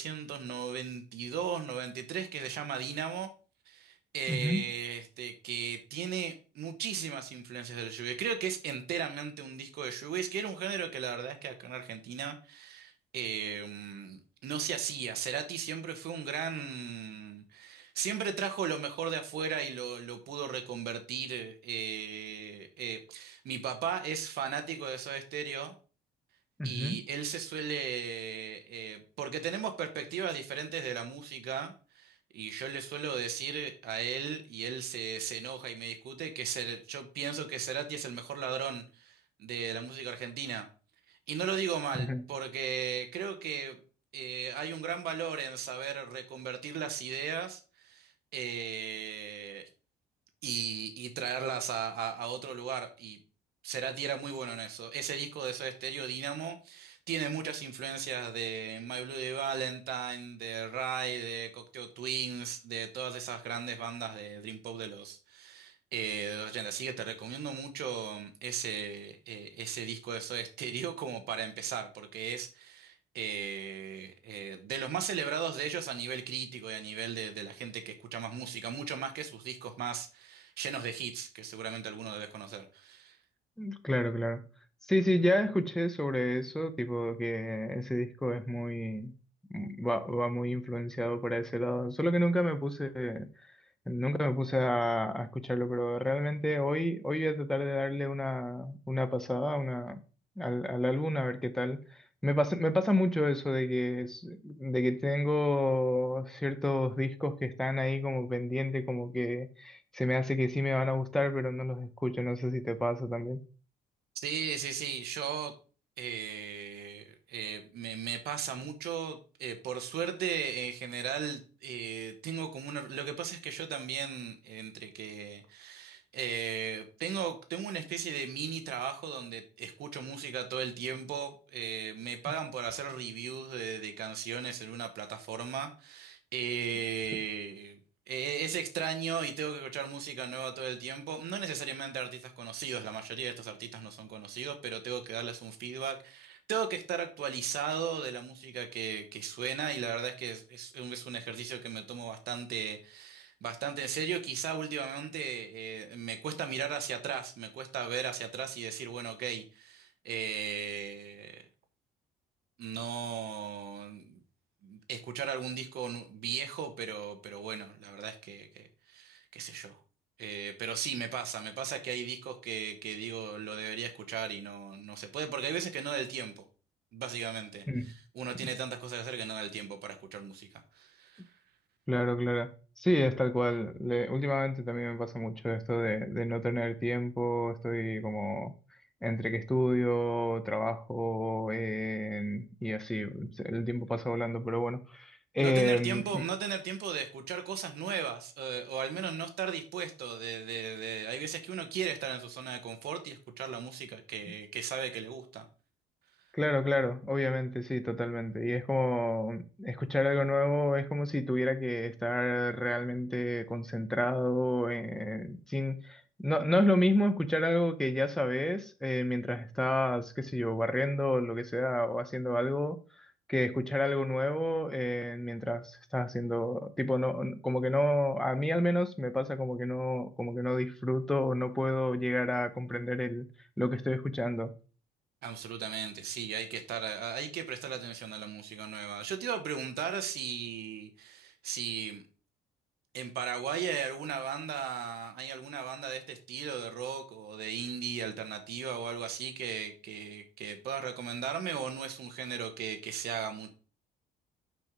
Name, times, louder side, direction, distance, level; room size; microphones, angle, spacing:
voice 1, 0.0-3.3 3.7-25.7 26.6-40.7 41.1-43.8 44.1-49.6 50.4-53.2 53.6-83.2 114.2-115.5 116.0-137.8 138.1-161.4 162.6-164.2 164.6-169.7 170.2-176.4 176.9-180.5 180.7-181.2 195.4-205.4 235.2-242.0 242.9-253.5, right 8 dB, 70° right, 1.2 m, -37 dB
voice 2, 4.3-4.6 26.6-27.0 42.0-42.2 83.6-84.4 84.9-89.1 89.5-93.3 93.9-100.0 100.4-101.8 102.2-113.4 137.1-137.2 177.7-177.9 178.4-178.5 181.9-182.5 182.8-188.5 189.0-196.2 206.3-222.8 223.3-233.3 233.6-234.5, left 1 dB, 5° left, 0.7 m, -30 dB
6.2 x 3.4 x 6.0 m
cardioid pair, 110°, 17 cm